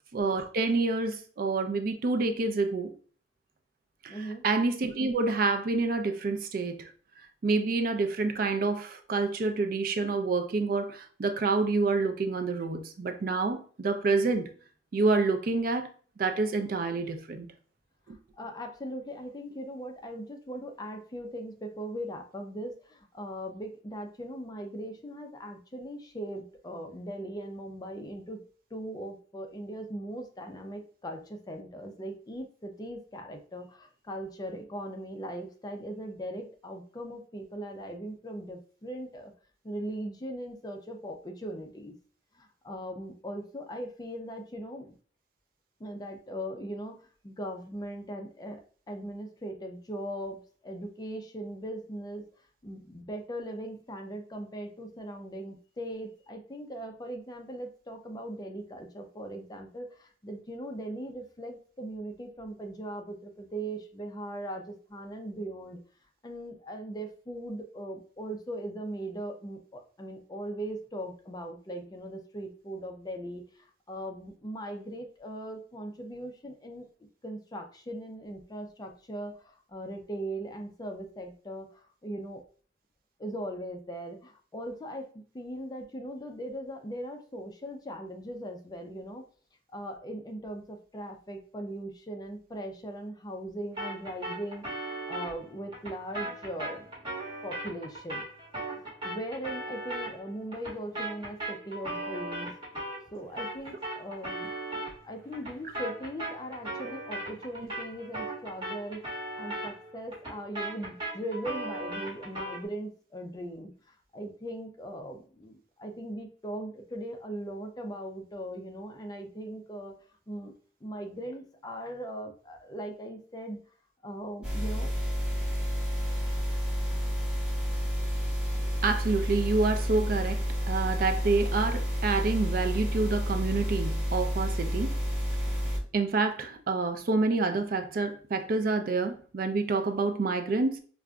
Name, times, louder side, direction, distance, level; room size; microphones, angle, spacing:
voice 1, 0.1-2.9 4.0-4.2 4.4-6.9 7.4-14.5 14.9-15.9 16.2-17.5 18.1-18.2 128.8-135.0 135.9-140.8, right 3 dB, 55° right, 0.4 m, -28 dB
voice 2, 4.1-4.5 18.1-28.4 28.7-39.3 39.6-41.9 42.3-44.9 45.8-48.6 48.9-52.2 52.6-65.8 66.2-76.9 77.2-82.4 83.2-89.2 89.7-94.6 95.1-96.9 97.4-98.2 98.7-102.5 103.1-109.1 109.4-119.9 120.3-120.5 120.8-123.6 124.0-124.9, right 1 dB, 25° left, 0.4 m, -39 dB
sound 1, 93.8-103.1 103.4-112.7, right 1 dB, 25° right, 1.5 m, -38 dB
sound 2, 124.4-135.8, equal, 5° right, 1.0 m, -30 dB
4.7 x 2.5 x 2.2 m
head